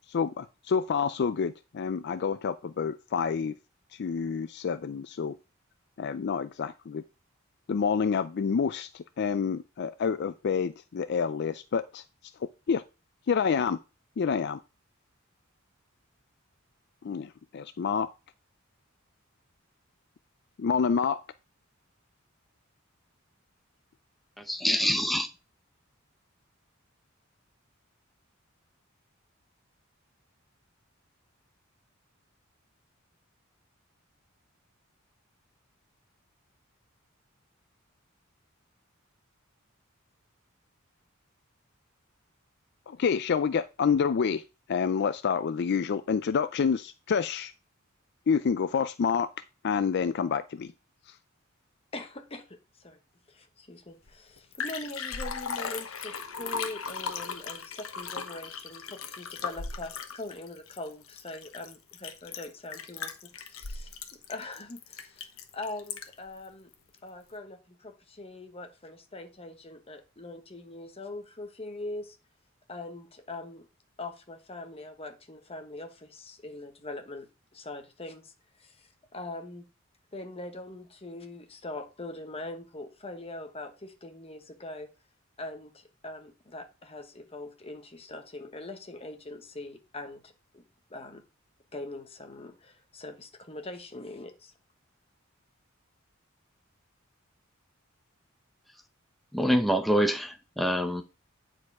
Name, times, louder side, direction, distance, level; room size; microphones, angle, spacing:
voice 1, 0.1-3.6 3.9-5.4 6.0-7.0 7.7-12.0 12.7-12.8 13.3-13.8 14.2-14.6 17.0-18.1 20.6-21.2 42.9-44.4 44.7-47.5 48.3-49.3 49.6-50.7 51.1-51.2, left 6 dB, 55° left, 0.4 m, -28 dB
voice 2, 24.4-25.3 99.3-101.0, equal, ahead, 0.8 m, -26 dB
voice 3, 51.9-53.0 53.3-63.9 64.3-65.3 65.5-66.7 67.0-72.2 72.7-73.7 74.0-78.3 78.6-79.7 80.1-84.9 85.4-90.6 90.9-91.2 91.7-94.5, left 2 dB, 30° left, 1.3 m, -42 dB
Liquid, 54.1-54.2 54.4-66.3 66.7-66.8, left 6 dB, 90° left, 1.1 m, -37 dB
9.5 x 4.7 x 4.7 m
head